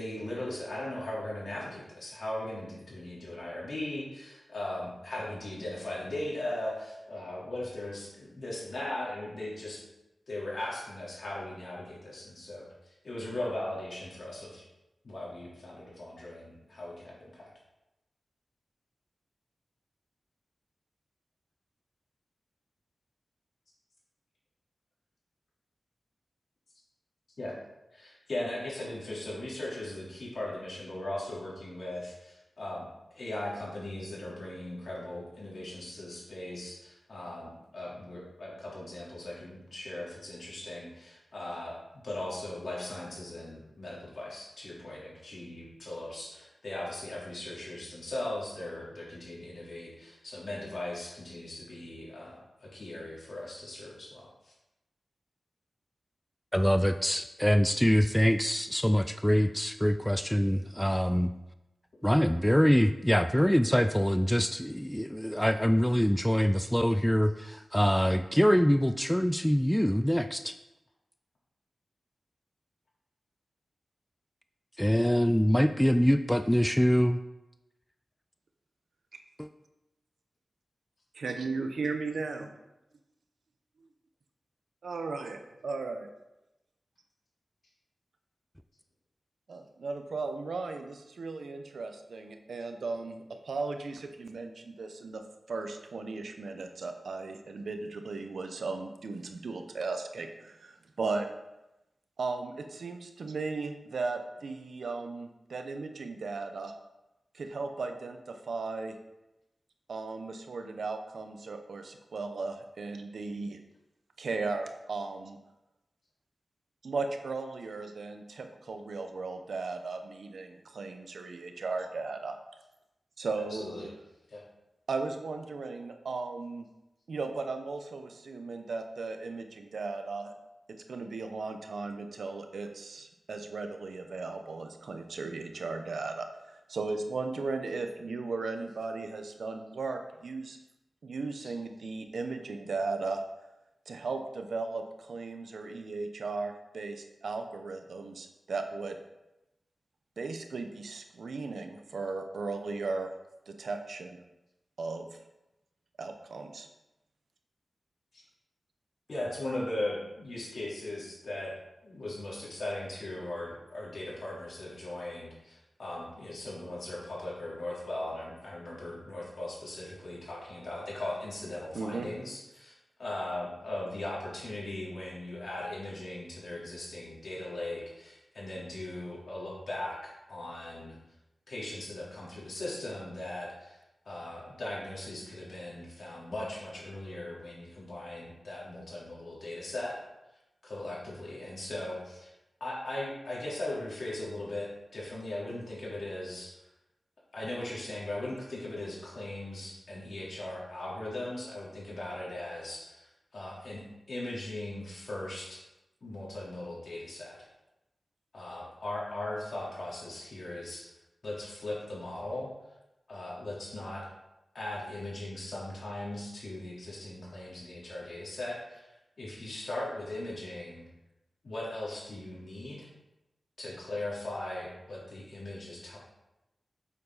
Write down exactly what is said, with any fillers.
They literally said, I don't know how we're going to navigate this. How are we going to do, do we need to do an I R B? Um, how do we de-identify the data? Uh, what if there's this and that? And they just, they were asking us, how do we navigate this? And so it was a real validation for us of why we founded Avandra and how we can have impact. Yeah. Yeah, and I guess I didn't finish. So research is the key part of the mission, but we're also working with um, A I companies that are bringing incredible innovations to the space. Um, uh, we're, a couple examples I can share if it's interesting, uh, but also life sciences and medical device, to your point, like G E, Philips, they obviously have researchers themselves. They're, they're continuing to innovate. So med device continues to be uh, a key area for us to serve as well. I love it. And Stu, thanks so much. Great, great question. Um, Ryan, very, yeah, very insightful. And just, I, I'm really enjoying the flow here. Uh, Gary, we will turn to you next. And might be a mute button issue. Can you hear me now? All right, all right. Not a problem. Ryan, this is really interesting. And um, apologies if you mentioned this in the first twenty-ish minutes. I, I admittedly was um, doing some dual tasking. But um, it seems to me that the um, that imaging data could help identify um, assorted outcomes or, or sequelae in the care um, much earlier than typical real-world data, meaning claims or E H R data. So Absolutely. Yeah. I was wondering, um, you know, but I'm also assuming that the imaging data, it's going to be a long time until it's as readily available as claims or E H R data. So I was wondering if you or anybody has done work use, using the imaging data to help develop claims or E H R-based algorithms that would basically be screening for earlier detection of outcomes. Yeah, it's one of the use cases that was most exciting to our, our data partners that have joined. Um, you know, some of the ones that are public are Northwell, and I, I remember Northwell specifically talking about, they call it incidental mm-hmm. findings. Uh, of the opportunity when you add imaging to their existing data lake and then do a look back on patients that have come through the system, that uh, diagnoses could have been found much, much earlier when you combine that multimodal data set collectively. And so I, I, I guess I would rephrase it a little bit differently. I wouldn't think of it as, I know what you're saying, but I wouldn't think of it as claims and E H R algorithms. I would think about it as Uh, an imaging first multimodal data set. Uh, our, our thought process here is let's flip the model. Uh, let's not add imaging sometimes to the existing claims in the H R data set. If you start with imaging, what else do you need to clarify what the image is telling?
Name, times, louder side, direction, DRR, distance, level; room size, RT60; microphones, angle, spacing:
voice 1, 0.0-9.9 10.3-14.6 15.0-17.5 27.4-27.6 27.9-32.9 33.1-41.8 42.0-54.5 123.6-123.9 124.3-124.4 141.4-141.5 158.1-158.2 159.1-161.5 161.8-172.7 173.0-181.0 181.5-183.8 184.1-190.0 190.6-192.3 192.6-196.5 197.3-205.6 206.0-207.5 208.3-210.9 211.2-212.5 213.1-214.1 214.5-220.8 221.4-222.9 223.6-226.0, left 1 dB, 70° left, -6 dB, 3.6 m, -39 dB
voice 2, 56.5-61.3 62.0-70.5 74.8-77.2 79.4-79.5, equal, 5° left, 9 dB, 0.4 m, -24 dB
voice 3, 81.1-82.5 84.8-86.1 89.5-95.2 95.5-101.3 102.2-106.7 107.3-109.0 109.9-113.6 114.2-115.4 116.8-122.4 123.2-123.9 124.9-126.6 127.1-130.3 130.9-140.6 141.0-143.2 143.9-149.0 150.2-153.1 153.5-154.2 154.8-155.1 156.0-156.7 171.7-172.1, right 3 dB, 90° right, 6 dB, 0.9 m, -36 dB
8.3 x 7.2 x 4.1 m, 0.95 s
cardioid pair, 60°, 0 cm